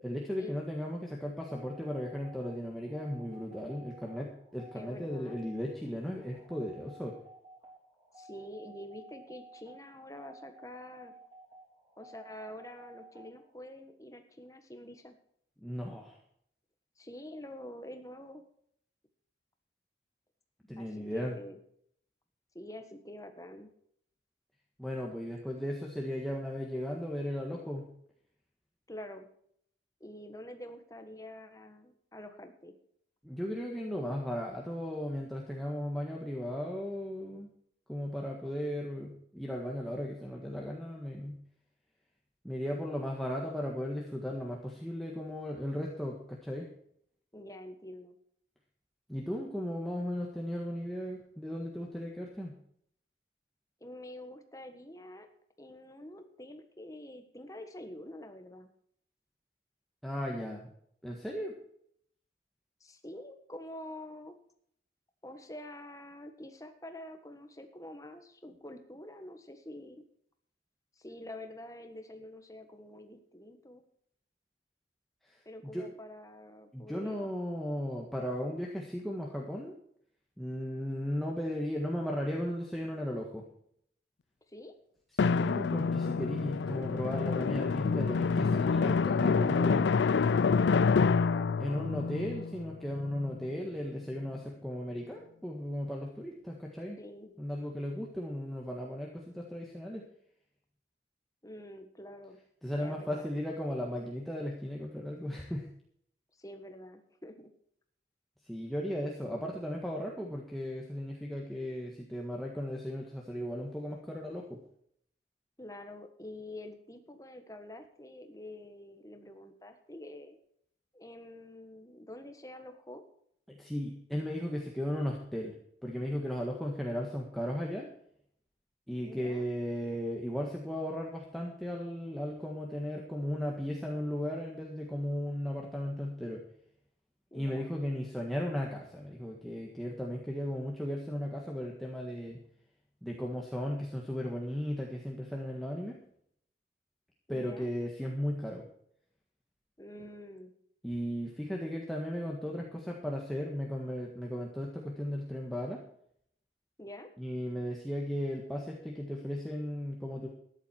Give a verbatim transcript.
El hecho de que no tengamos que sacar pasaporte para viajar en toda Latinoamérica es muy brutal. El carnet, el carnet del el I D chileno es, es poderoso. Sí, y viste que China ahora va a sacar, o sea, ahora los chilenos pueden ir a China sin visa. No. Sí, lo, es nuevo. No tenía ni idea. Que, sí, así que bacán. Bueno, pues después de eso sería ya una vez llegando ver el alojo. Claro. ¿Y dónde te gustaría alojarte? Yo creo que es lo más barato mientras tengamos un baño privado, como para poder ir al baño a la hora que se nos dé la gana. Me, me iría por lo más barato para poder disfrutar lo más posible como el resto, ¿cachai? Ya entiendo. ¿Y tú, como más o menos tenías alguna idea de dónde te gustaría quedarte? Me gustaría en un hotel que tenga desayuno, la verdad. Ah, ya. ¿En serio? Sí, como, o sea, quizás para conocer como más su cultura, no sé si, si la verdad el desayuno sea como muy distinto, pero Yo, como para yo poder, no, para un viaje así como a Japón, mm, no pediría, no me amarraría con un desayuno en el ojo. ¿sí? Sí, porque si queréis como probar la comida típica tenéis que salir acá. En un hotel, si nos quedamos en un hotel, el desayuno va a ser como americano, pues, como para los turistas, ¿cachai? Sí, Algo que les guste, pues, nos van a poner cositas tradicionales. mm, claro, Te sale más fácil ir a como a la maquinita de la esquina y comprar algo. sí es verdad. Sí, yo haría eso. Aparte también para ahorrar, pues, porque eso significa que si te amarras con el desayuno te va a salir igual un poco más caro el ojo. Claro, y el tipo con el que hablaste, que le preguntaste que em, dónde se alojó. Sí, él me dijo que se quedó en un hostel, porque me dijo que los alojos en general son caros allá y ¿Ya? que igual se puede ahorrar bastante al, al como tener como una pieza en un lugar en vez de como un apartamento entero. Y me ¿Ya? dijo que ni soñar una casa, me dijo que, que él también quería como mucho quedarse en una casa por el tema de, de cómo son, que son súper bonitas, que siempre salen en los animes, pero ¿Ya? que sí es muy caro. Mm, Y fíjate que él también me contó otras cosas para hacer, me, come- me comentó esta cuestión del tren bala. ¿Ya? Y me decía que el pase este que te ofrecen como tu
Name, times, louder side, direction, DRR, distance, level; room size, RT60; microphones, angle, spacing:
voice 1, 0.0-7.2 15.6-16.2 20.7-21.4 24.8-27.9 33.2-37.5 37.9-41.3 42.4-46.7 49.1-52.5 60.0-60.7 61.0-61.6 75.2-75.4 75.7-75.9 76.7-79.7 80.4-83.4 85.2-89.9 91.6-97.0 97.4-100.0 102.6-105.7 108.4-114.6 123.5-125.5 125.8-127.9 128.9-136.4 137.3-142.4 143.0-146.0 147.3-148.6 150.8-155.8 157.2-160.3, equal, ahead, -2 dB, 1.6 m, -36 dB
sound 1, 1.5-13.5, right 1 dB, 25° right, 3.9 m, -54 dB
voice 2, 4.7-5.4 8.1-11.1 12.0-15.1 17.0-18.4 20.8-21.6 22.5-23.7 28.9-29.3 30.0-32.7 47.3-48.1 53.8-55.3 55.6-58.7 62.8-64.4 65.2-70.0 70.9-73.8 75.4-77.3 84.5-84.7 90.5-91.7 97.0-97.3 101.4-102.4 102.7-103.3 106.4-107.5 115.6-120.4 120.9-123.0 129.1-129.4 137.3-137.7 147.3-147.7 149.8-150.5 156.8-157.1, left 1 dB, 20° left, 7 dB, 1.4 m, -47 dB
Drum, 85.2-93.5, left 5 dB, 75° left, 0.4 m, -28 dB
13.5 x 11.0 x 4.5 m, 0.67 s
head